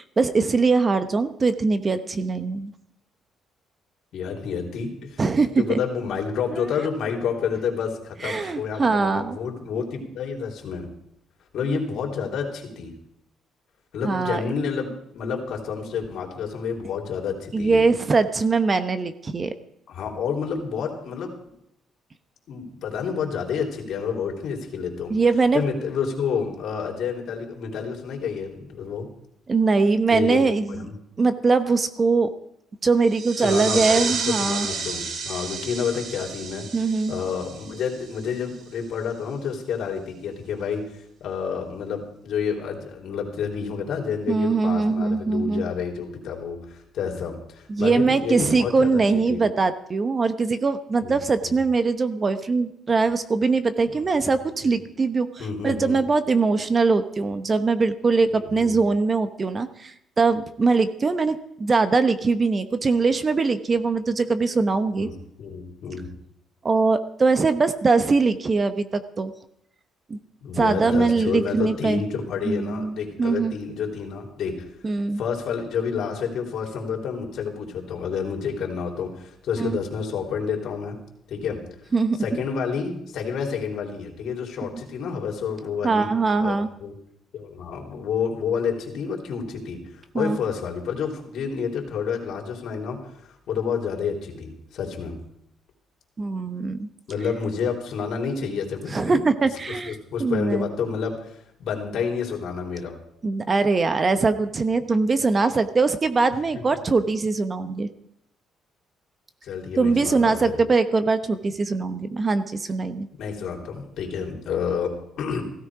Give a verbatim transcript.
बस इसलिए हार जाऊं तो इतनी भी अच्छी नहीं हूँ। यार नियति, तो पता है वो माइक ड्रॉप जो होता है, जो माइक ड्रॉप कर देते हैं बस खत्म, वो यहाँ पे खत्म, हाँ। वो वो थी पता है ये सच में, मतलब ये बहुत ज्यादा अच्छी थी। मतलब हाँ, जेन्युइनली, मतलब मतलब कसम से, माँ की कसम, ये बहुत ज्यादा अच्छी थी ये। ये सच में मैंने लिखी है। हाँ, और मतलब बहुत मतलब पता नहीं, बहुत ज्यादा ही अच्छी थी, मैं वर्ड नहीं इसके लिए तो। ये मैंने, फिर मित- वो उसको अ, अजय मिताली मिताली को सुना ही क्या ये, वो नहीं कि मैंने, पोयम, मतलब उसको, जो मेरी कुछ सुना अलग ना है। भाई, उसको सुना हाँ। दो तुम। हाँ, क्योंकि ना पता है क्या सीन है, हम्म हम्म। अ, मुझे मुझे जब ये पढ़ रहा था ना, मुझे उसकी याद आ रही थी कि ठीक है भाई, अ, मतलब जो ये अज- मतलब जैसे बीच में कहता है जैन हम्म के हम्म पास में हम्म आ रहे थे, हम्म दूर हम्म, हम्म। जा रहे जो पिता वो, जैसा। ये भाई मैं ये किसी बहुत को ज्यादा अच्छी नहीं थी। बताती हूँ, और किसी को, मतलब हम्म सच में मेरे जो बॉयफ्रेंड रहा है उसको भी नहीं पता है कि मैं ऐसा कुछ लिखती भी हूँ। हम्म पर जब मैं हम्म बहुत इमोशनल होती हूँ, जब मैं बिल्कुल एक हम्म अपने हम्म जोन में होती हूँ ना, तब मैं लिखती हूँ। मैंने ज्यादा लिखी भी नहीं है, कुछ इंग्लिश में भी लिखी है, वो मैं तुझे कभी सुनाऊंगी। हम्म हम्म, हम्म। और तो ऐसे बस दस ही लिखी है अभी तक तो, यार ज्यादा मैं दस छोड़, लिख मैं तो नहीं पाई। तीन जो पढ़ी है ना, हम्म देख हम्म अगर हम्म तीन जो थी ना, देख हम्म फर्स्ट वाली जो भी लास्ट रहती है, फर्स्ट नंबर पे मुझसे का पूछो तो, अगर मुझे करना हो तो तो इसको हम्म दस में सौ पॉइंट देता हूँ मैं। ठीक है। हम्म, सेकंड वाली, सेकंड वाली सेकंड वाली है, ठीक है, जो शॉर्ट सी थी ना हवस, और वो हाँ वाली हाँ अ, हाँ वो, हाँ, वो वो वाली अच्छी थी, वो क्यूट सी थी। और ये हाँ। फर्स्ट वाली, पर जो ये ये जो थर्ड वाली लास्ट जो सुनाई ना, वो तो बहुत ज्यादा ही अच्छी थी सच में। हम्म। मतलब मुझे अब सुनाना नहीं चाहिए ऐसे कुछ भी, इस उस उस, उस पोयम के बाद नहीं, तो मतलब बनता ही नहीं है सुनाना मेरा। अरे यार ऐसा कुछ नहीं है, तुम भी सुना सकते हो। उसके बाद मैं एक और छोटी सी सुनाऊंगी। चल ठीक है, मैं तुम ही भी सुना सुना रहा सकते हो, हूँ। पर एक और बार छोटी सी सुनाऊंगी मैं। हाँ जी, सुनाइए। मैं एक सुनाता हूँ, ठीक है। अ,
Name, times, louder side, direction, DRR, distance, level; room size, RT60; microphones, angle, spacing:
voice 1, 0.0-2.7 5.2-5.8 6.5-6.7 8.2-9.4 14.0-14.4 17.5-19.5 25.1-25.6 29.5-30.8 31.2-32.3 32.8-34.7 36.7-37.2 44.3-45.7 47.7-65.1 66.6-69.3 70.1-70.2 70.5-72.0 72.4-73.5 74.8-75.2 79.6-79.8 81.9-82.2 85.8-86.7 90.1-90.4 96.2-96.9 98.9-100.7 103.2-107.9 109.8-113.1, right 4 dB, 30° right, 10 dB, 0.9 m, -22 dB
voice 2, 4.1-5.2 5.6-10.9 11.5-12.9 13.9-17.8 19.9-21.3 22.5-25.1 25.5-29.1 30.1-30.9 33.4-36.7 37.1-40.8 41.2-49.0 49.3-49.4 51.0-51.6 54.2-54.3 54.6-54.7 55.4-56.0 58.3-58.8 65.0-65.1 65.4-66.1 70.4-74.7 75.1-81.0 81.3-81.6 82.2-86.1 86.4-86.9 87.3-89.8 90.1-93.0 93.5-95.2 97.1-99.2 99.8-101.3 101.6-103.0 109.4-110.6 113.1-115.4, left 6 dB, 70° left, 1 dB, 3.5 m, -29 dB
sound 1, 33.1-38.4, right 5 dB, 70° right, 2.2 m, -31 dB
16.0 x 14.0 x 4.9 m, 0.76 s
cardioid pair, 115°, 0 cm